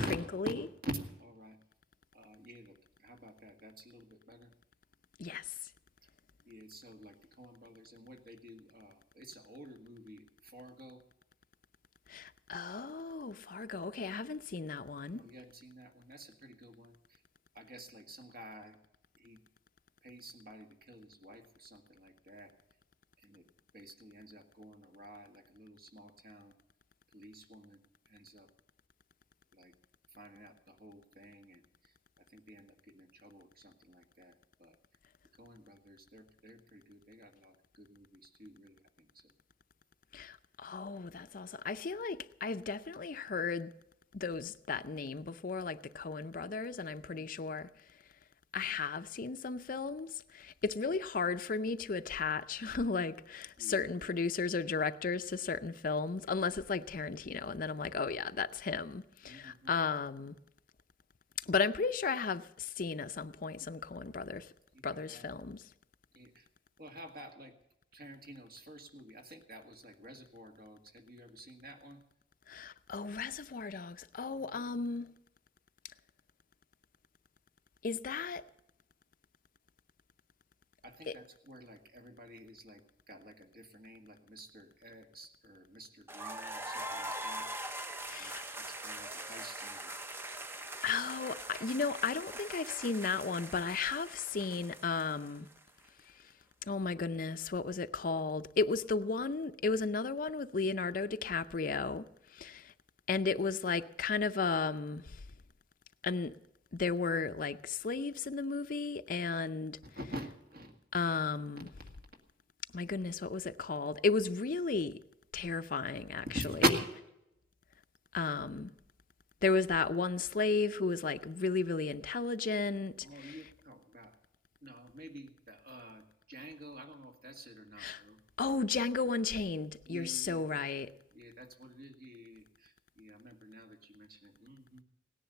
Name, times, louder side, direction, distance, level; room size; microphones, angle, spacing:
voice 1, 0.5-1.6 2.1-2.7 3.0-4.5 6.5-11.0 15.1-17.2 17.5-18.7 19.2-19.4 20.0-22.5 23.2-23.4 23.7-26.5 27.1-27.8 28.1-28.5 29.5-29.7 30.2-31.6 32.3-34.3 34.6-34.7 35.4-39.3 53.6-53.8 59.2-59.7 61.5-61.6 64.7-65.3 66.2-66.5 66.8-67.5 67.9-72.0 74.4-75.0 80.8-82.8 83.1-87.5 88.2-89.8 109.8-110.8 116.3-116.9 123.0-124.1 124.6-128.2 129.9-130.6 131.1-134.8, equal, 55° right, 1.9 m, -45 dB
voice 2, 12.1-15.2 40.1-43.7 44.1-47.7 48.5-60.3 61.5-64.5 64.8-65.7 72.5-75.1 77.8-78.5 81.1-81.2 88.1-88.4 90.8-95.5 96.7-102.0 102.3-102.7 103.1-105.2 106.0-106.3 106.7-109.8 110.9-111.7 112.7-115.0 115.3-116.3 118.1-118.7 119.4-123.4 127.8-128.0 128.4-130.9, left 4 dB, 50° left, 0.5 m, -34 dB
sound 1, 86.1-95.9, right 1 dB, 15° right, 0.5 m, -43 dB
17.5 x 10.5 x 6.8 m
head